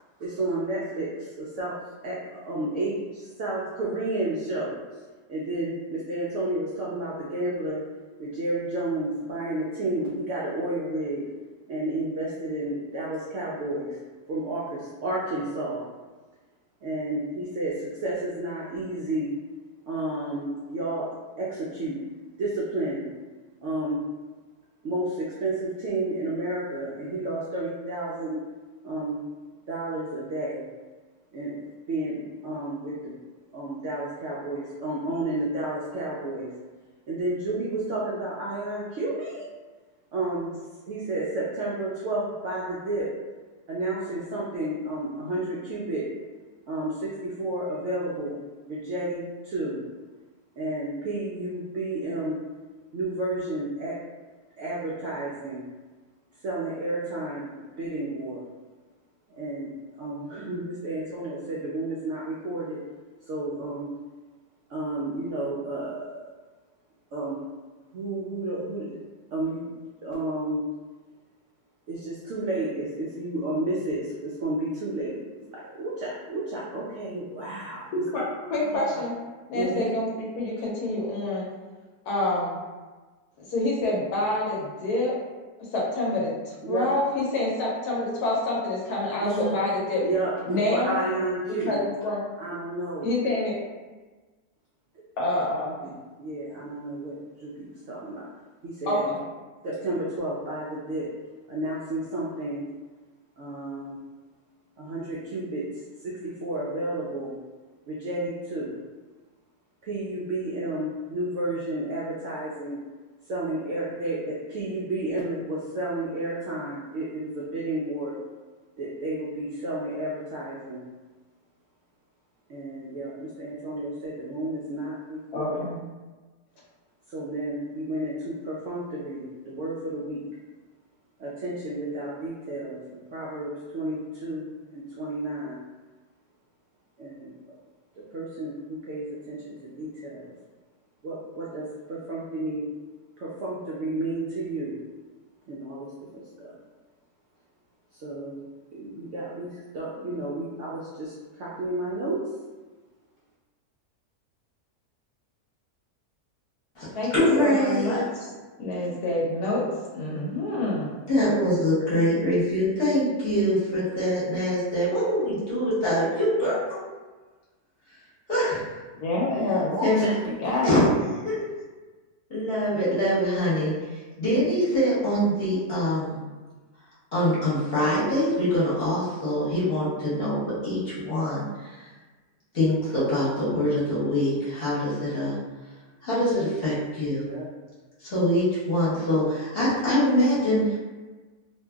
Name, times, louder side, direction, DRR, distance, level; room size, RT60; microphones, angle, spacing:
voice 1, 0.2-1.8 2.0-7.8 8.2-11.2 11.7-13.9 14.3-15.8 16.8-19.4 19.9-21.1 21.4-22.0 22.4-23.1 23.6-24.0 24.8-28.4 28.8-29.2 29.7-30.6 31.3-31.5 31.9-33.2 33.5-36.5 37.1-39.5 40.1-40.6 40.9-43.1 43.7-46.1 46.7-48.4 48.7-49.8 50.6-52.4 52.9-54.0 54.6-55.6 56.4-58.4 59.4-59.7 60.0-62.8 63.3-63.9 64.7-66.2 67.1-67.4 67.9-69.0 69.3-69.7 70.0-70.6 71.9-75.2 75.5-78.0 78.6-79.0 79.5-79.9 86.6-86.9 89.2-89.6 90.0-91.8 92.4-93.1 95.3-95.4 95.8-95.9 96.2-98.3 98.6-99.1 99.6-101.1 101.5-102.6 103.4-104.0 104.8-105.7 106.0-107.4 107.9-108.8 109.8-112.8 113.3-118.2 118.8-120.8 122.5-125.6 127.1-130.2 131.2-135.6 137.0-137.4 138.0-140.3 141.0-142.7 143.2-144.8 145.5-146.5 147.9-148.4 148.7-152.2 169.7-170.1 187.2-187.4, right 2 dB, 75° right, -6 dB, 0.6 m, -31 dB
voice 2, 77.9-78.2 78.5-79.1 79.5-80.1 80.4-81.5 82.0-82.5 83.5-85.1 85.7-90.0 90.5-91.1 91.6-92.2 93.0-93.5 95.2-95.7 98.9-99.2 125.3-125.8 156.9-157.1 157.4-158.1 158.6-159.7 159.9-161.0 169.0-169.8 170.2-170.8, left 2 dB, 75° left, -4 dB, 1.1 m, -27 dB
voice 3, 156.8-158.0 158.9-159.0 161.1-166.6 168.3-168.7 169.8-170.2 170.6-170.8 171.2-171.4 172.3-173.7 174.2-176.2 177.1-181.8 182.5-185.4 186.0-187.2 188.0-190.8, equal, 40° left, -10 dB, 1.0 m, -24 dB
2.8 x 2.4 x 2.3 m, 1.3 s
omnidirectional pair, 1.8 m